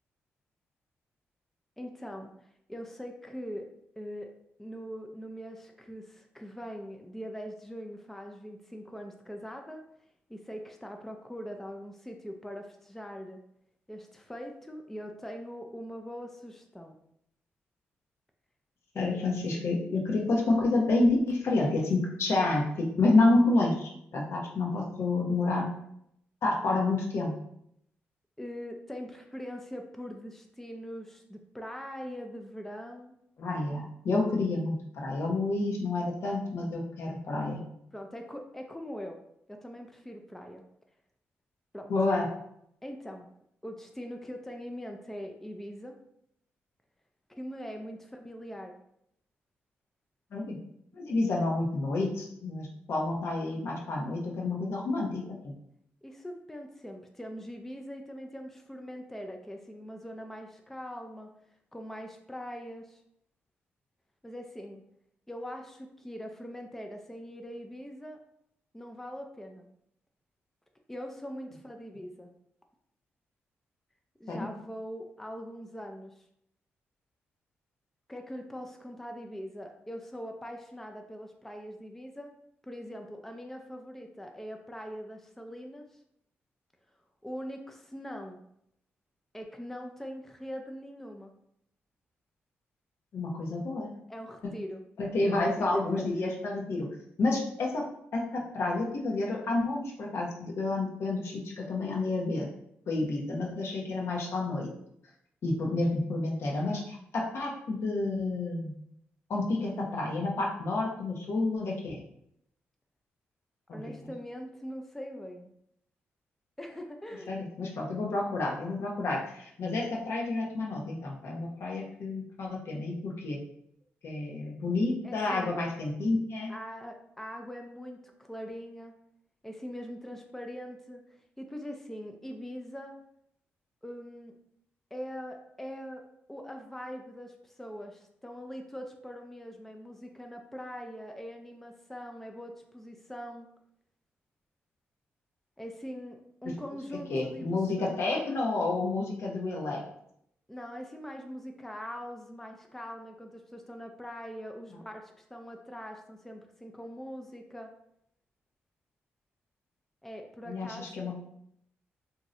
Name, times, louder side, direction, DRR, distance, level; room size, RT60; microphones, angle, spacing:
voice 1, 1.8-3.7 4.0-4.3 4.6-9.8 10.3-13.4 13.9-17.0 18.9-19.1 28.4-33.1 37.9-39.2 39.5-40.6 41.7-41.9 42.8-43.3 43.6-46.0 47.3-48.8 56.0-61.3 61.7-63.0 64.2-64.8 65.3-68.2 68.7-69.7 70.9-72.3 74.2-76.2 78.1-82.3 82.6-85.8 87.2-88.4 89.3-91.3 94.1-94.8 95.7-96.1 113.7-115.5 116.6-117.4 125.0-125.5 126.5-128.9 129.4-133.0 133.8-134.3 134.9-143.5 145.6-148.0 150.5-157.7 160.0-161.1, equal, 5° left, 3 dB, 0.4 m, -42 dB
voice 2, 18.9-25.7 26.4-27.4 33.4-37.6 41.9-42.3 50.3-50.6 50.9-55.5 74.3-74.5 93.1-93.9 95.0-96.9 97.2-97.9 98.1-102.5 102.9-104.7 105.4-108.7 109.3-112.0 113.7-114.1 117.3-123.4 124.0-126.5 147.1-149.8 160.5-161.2, left 2 dB, 65° left, -1 dB, 0.8 m, -29 dB
3.0 x 2.7 x 2.5 m, 0.74 s
cardioid pair, 60°, 5 cm